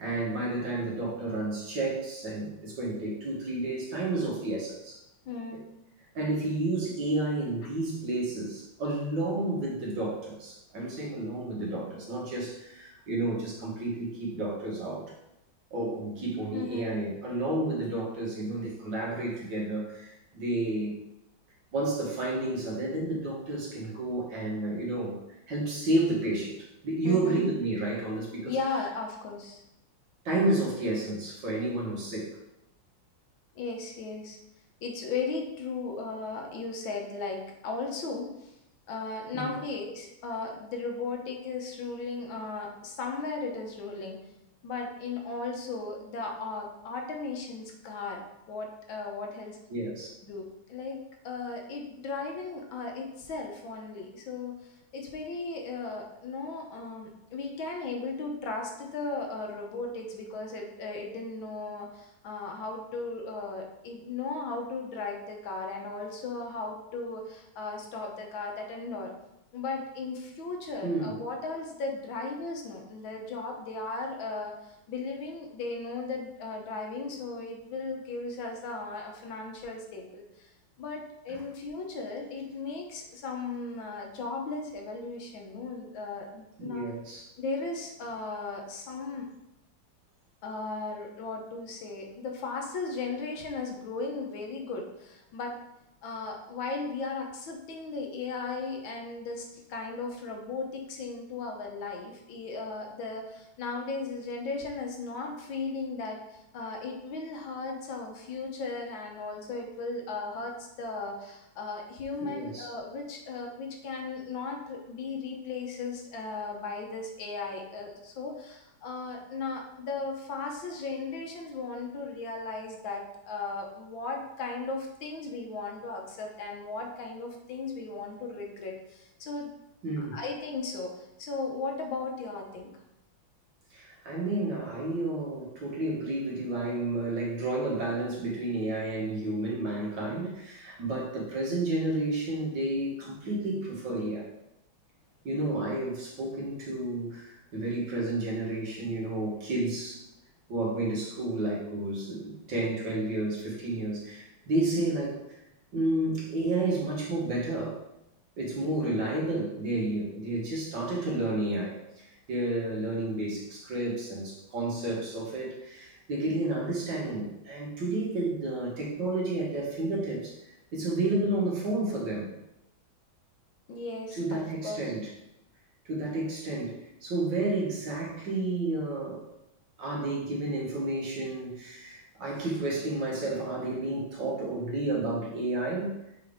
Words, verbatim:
And by the time the doctor runs checks, and it's going to take two three days, time is of the essence. Hmm. And if you use A I in these places along with the doctors, I'm saying along with the doctors, not just, you know, just completely keep doctors out or keep only A I Mm-hmm. in. Along with the doctors, you know, they collaborate together. They Once the findings are there, then the doctors can go and, uh, you know, help save the patient. You agree Mm-hmm. with me, right, on this? Because Yeah, of course. time is of the essence for anyone who's sick. Yes, yes. It's very true, uh, you said. Like, also, uh, nowadays, uh, the robotic is ruling, uh, somewhere it is ruling, but in also the uh, automation's car, what, uh, what else Yes. do? Like, uh, it driving uh, itself only. So, it's very, uh, no, um, we can able to trust the uh, robotics because it, uh, it didn't know uh, how to uh, it know how to drive the car and also how to uh, stop the car, that and all. But in future, uh, Hmm. what else the drivers know the job they are uh, believing they know the uh, driving, so it will gives us a, a financial stable. But in future it makes some uh, jobless evolution, no? Uh, now Yes. there is uh, some uh, what to say, the fastest generation is growing very good, but uh, while we are accepting the A I and this kind of robotics into our life, i- uh, the nowadays the generation is not feeling that uh, it will hurt our future and also it will uh, hurts the uh, human, uh, Yes. which uh, which can not be replaced uh, by this A I. Uh, so uh, now the fastest generations want to realize that uh, what kind of things we want to accept and what kind of things we want to regret. So Hmm. I think so. So what about your think? I mean, I uh, totally agree with you. I'm uh, like drawing a balance between A I and human mankind, but the present generation, they completely prefer A I. You know, I've spoken to the very present generation, you know, kids who are going to school, like who's ten, twelve years, fifteen years. They say, like, mm, A I is much more better. It's more reliable. They, they just started to learn A I. They're learning basic scripts and concepts of it. They're getting an understanding. And today, with the technology at their fingertips, it's available on the phone for them to Yes, that of course. extent. To that extent. So, where exactly uh, are they given information? I keep questioning myself, are they being taught only about A I?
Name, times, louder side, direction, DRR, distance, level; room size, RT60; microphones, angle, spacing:
voice 1, 0.0-5.0 6.1-15.0 15.7-21.0 21.7-25.2 25.5-28.6 30.3-32.4 39.3-39.5 49.7-50.1 70.8-71.2 86.6-87.3 112.2-112.7 129.8-130.2 133.7-144.3 145.2-150.1 150.5-155.4 155.7-157.8 158.4-170.4 170.7-172.4 174.1-175.1 175.9-179.3 179.8-186.0, right 2 dB, 65° right, -3 dB, 2.1 m, -31 dB
voice 2, 5.3-5.6 16.5-16.9 27.0-27.5 28.4-29.6 33.6-34.4 34.8-38.5 38.9-44.2 44.6-48.2 48.5-49.6 50.2-51.0 51.2-69.1 69.5-80.5 80.8-86.9 87.4-89.3 90.4-95.6 96.0-129.5 130.0-132.7 173.7-175.0, left 3 dB, 75° left, 2 dB, 1.7 m, -36 dB
5.8 x 4.7 x 3.6 m, 0.86 s
omnidirectional pair, 2.2 m